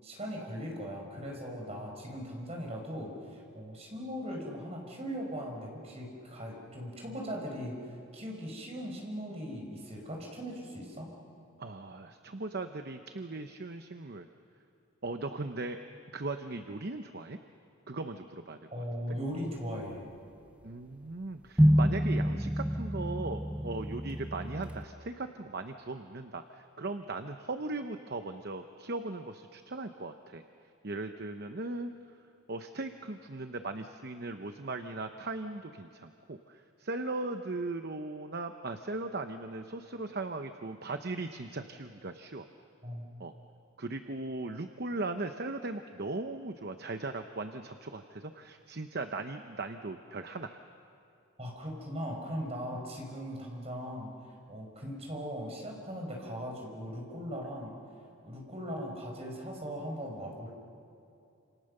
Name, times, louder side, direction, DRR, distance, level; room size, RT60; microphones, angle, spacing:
voice 1, 0.0-11.1 18.7-20.1 42.8-43.1 51.4-54.1 54.5-57.8 58.2-60.6, equal, 30° right, 0 dB, 5.2 m, -39 dB
voice 2, 11.6-14.3 15.0-15.8 16.1-17.4 17.9-18.6 19.1-19.2 20.6-30.4 30.8-31.9 32.5-42.5 43.2-43.3 43.8-50.6, right 2 dB, 50° right, 7 dB, 0.9 m, -38 dB
sound 1, 21.6-24.9, equal, 5° right, 0.5 m, -27 dB
28.5 x 27.5 x 6.7 m, 2.7 s
head